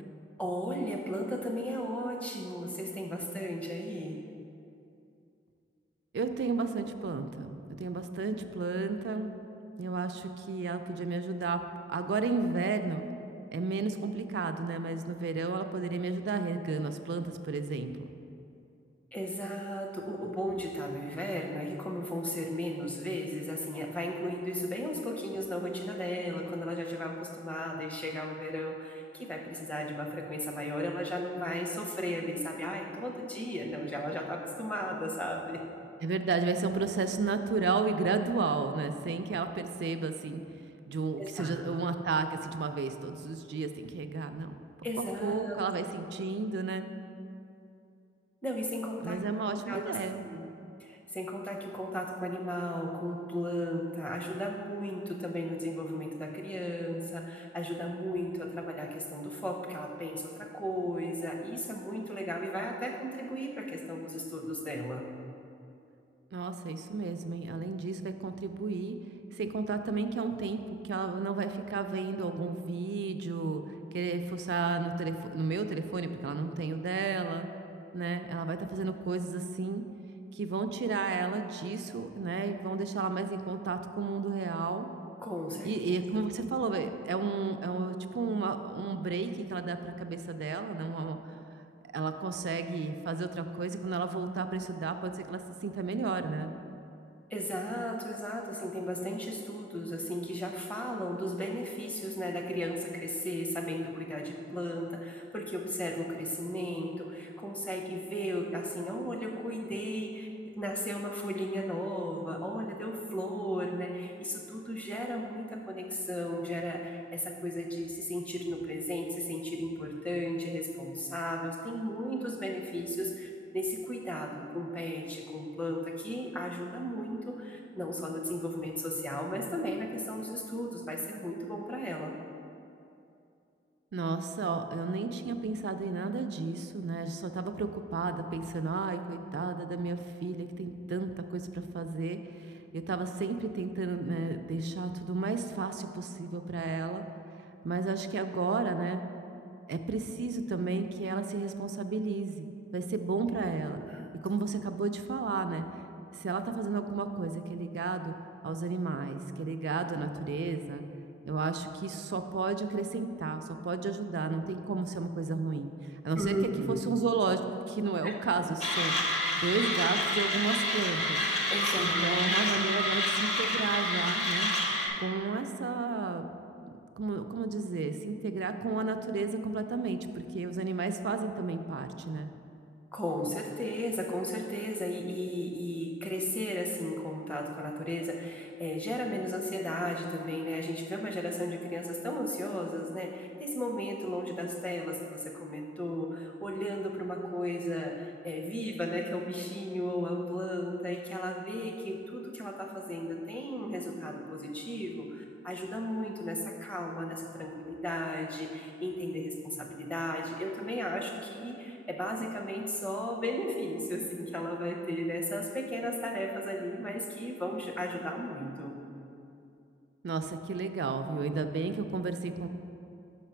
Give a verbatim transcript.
Olha, planta também é ótimo. Vocês têm bastante aí? Eu tenho bastante planta. Eu tenho bastante planta. Eu acho que ela podia me ajudar. Agora é inverno, é menos complicado, né? Mas no verão ela poderia me ajudar regando as plantas, por exemplo. Exato. O, o bom de estar no inverno é que como vão ser menos vezes, assim, é- vai incluindo isso bem aos pouquinhos na rotina dela, quando ela já estiver acostumada e chegar o verão, que vai precisar de uma frequência maior, ela já não vai sofrer ali, sabe? Ai, todo dia. Não, já, ela já tá acostumada, sabe? É verdade, vai ser um processo natural e gradual, né? Sem que ela perceba, assim, de um, que seja um Exato. ataque, assim, de uma vez, todos os dias tem que regar. Não, pouco a pouco ela vai Exato. sentindo, né? Não, e sem contar Mas que é uma ótima ideia. assim, sem contar que o contato com animal, com planta, ajuda muito também no desenvolvimento da criança, ajuda muito a trabalhar a questão do foco, porque ela pensa outra coisa. Isso é muito legal e vai até contribuir para a questão dos estudos dela. Nossa, é isso mesmo, hein? Além disso, vai contribuir, sem contar também que é um tempo que ela não vai ficar vendo algum vídeo, querer fuçar no telefo- no meu telefone, porque ela não tem o dela, né? Ela vai estar fazendo coisas assim que vão tirar ela disso, né? E vão deixar ela mais em contato com o mundo real. Com E, e como certeza. você falou, é é um, é um tipo uma- um break que ela dá para a cabeça dela, né? Uma- ela consegue fazer outra coisa e quando ela voltar para estudar, pode ser que ela se sinta melhor, né? Exato, exato, assim, tem bastante estudos, assim, que já falam dos benefícios, né, da criança crescer sabendo cuidar de planta, porque observa o crescimento, consegue ver, assim, olha, eu cuidei, nasceu uma folhinha nova, olha, deu flor, né? Isso tudo gera muita conexão, gera essa coisa de se sentir no presente, se sentir importante, responsável, tem muitos benefícios nesse cuidado com pet, com planta, que ajuda muito, não só no desenvolvimento social, mas também na questão dos estudos, vai ser muito bom para ela. Nossa, ó, eu nem tinha pensado em nada disso, né? Só estava preocupada, pensando, ai, coitada da minha filha que tem tanta coisa para fazer. Eu estava sempre tentando, né, deixar tudo o mais fácil possível para ela, mas acho que agora, né, é preciso também que ela se responsabilize. Vai ser bom para ela. E como você acabou de falar, né? Se ela está fazendo alguma coisa que é ligado aos animais, que é ligado à natureza, eu acho que isso só pode acrescentar, só pode ajudar, não tem como ser uma coisa ruim. A não ser que aqui fosse um zoológico, que não é o caso, são dois gatos e algumas plantas. Então é uma Exato. maneira dela de se integrar já, né? Com essa. Como, como dizer? Se integrar com a natureza completamente, porque os animais fazem também parte, né? Com certeza, com certeza. E, e- e crescer assim em contato com a natureza eh, gera menos ansiedade também, né? A gente vê uma geração de crianças tão ansiosas, né? Nesse momento longe das telas que você comentou, olhando para uma coisa eh, viva, né? Que é o bichinho ou a planta, e que ela vê que tudo que ela está fazendo tem um resultado positivo, ajuda muito nessa calma, nessa tranquilidade, entender responsabilidade. Eu também acho que é basicamente só benefício assim, que ela vai ter nessas pequenas tarefas ali, mas que vão ju- ajudar muito. Nossa, que legal, viu? Ainda bem que eu conversei com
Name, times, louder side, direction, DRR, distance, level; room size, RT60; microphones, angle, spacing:
voice 1, 0.4-4.2 19.1-35.6 41.2-41.8 44.8-45.6 48.4-49.2 49.4-50.0 50.2-50.5 50.8-65.1 85.2-86.0 97.3-110.3 110.6-132.1 153.6-154.1 166.2-166.8 168.0-168.1 171.5-172.2 182.9-218.8, equal, 10° left, -1 dB, 0.6 m, -35 dB
voice 2, 6.1-9.3 9.8-11.6 11.9-13.0 13.5-18.1 36.0-40.4 40.9-44.5 45.2-46.9 49.0-50.2 66.3-69.0 69.3-73.6 73.9-77.5 77.9-79.8 80.3-84.9 85.6-91.2 91.9-96.5 133.9-147.0 147.6-149.0 149.7-152.5 152.7-153.8 154.2-155.6 156.1-158.1 158.4-160.8 161.3-165.7 166.0-166.4 166.7-167.4 167.7-171.2 171.8-174.5 175.0-176.3 177.0-182.3 220.0-222.5, right 4 dB, 65° right, 9 dB, 0.3 m, -33 dB
Mechanisms, 168.6-174.9, left 1 dB, 35° left, 0.9 m, -29 dB
5.9 x 5.4 x 4.4 m, 2.6 s
head